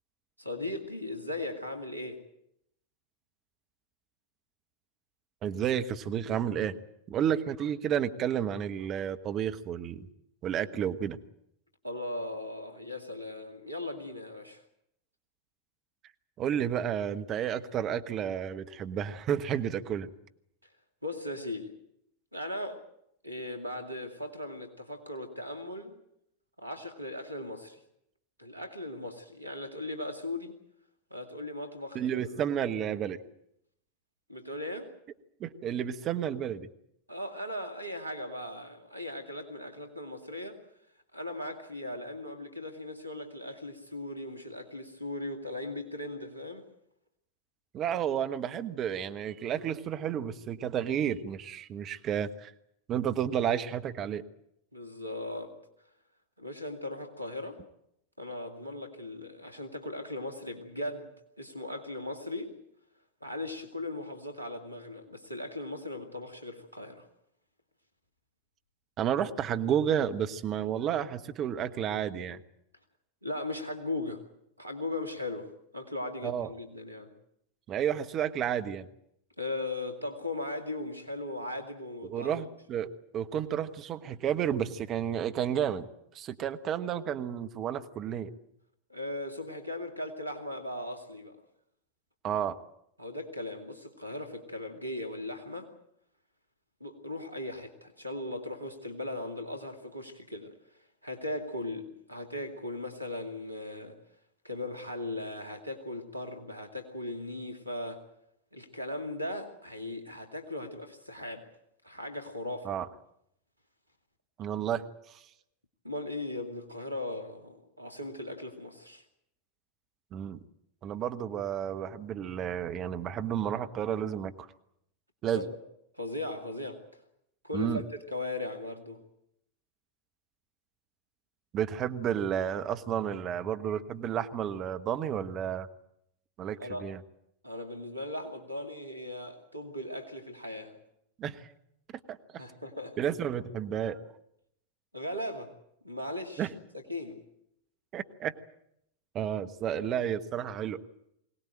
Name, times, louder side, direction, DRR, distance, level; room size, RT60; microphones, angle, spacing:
voice 1, 0.4-2.2 11.8-14.6 21.0-21.7 22.3-22.8 23.2-25.9 26.6-27.8 28.4-30.5 31.1-32.2 34.3-34.9 37.1-40.6 41.1-46.6 54.7-55.5 56.4-57.6 58.2-61.1 61.4-62.5 63.2-67.0 73.2-74.2 74.6-77.1 79.4-82.4 88.9-91.4 93.0-95.7 96.8-100.5 101.0-103.9 104.4-108.0 108.5-111.4 111.8-112.8 115.8-119.0 125.2-125.4 125.9-126.8 127.4-129.0 136.6-136.9 137.4-140.8 142.4-143.0 144.9-145.5 145.8-146.5 146.7-147.2, left 1 dB, 85° right, 5 dB, 2.3 m, -38 dB
voice 2, 5.4-6.8 7.1-10.1 10.4-11.2 16.4-20.1 31.9-33.2 35.4-36.7 47.7-52.5 52.9-54.2 69.0-72.4 76.2-76.5 77.7-78.9 82.0-82.9 83.1-85.9 86.1-88.3 92.2-92.6 112.6-112.9 114.4-115.2 120.1-120.4 120.8-124.5 125.2-125.4 127.5-127.8 131.5-135.7 136.4-137.0 141.2-141.5 142.1-142.4 143.0-144.0 146.4-146.5 147.9-148.3 149.1-150.8, right 9 dB, 30° right, 9 dB, 1.3 m, -31 dB
22.5 x 18.5 x 9.0 m, 0.77 s
figure-of-eight pair, 90°, 0 cm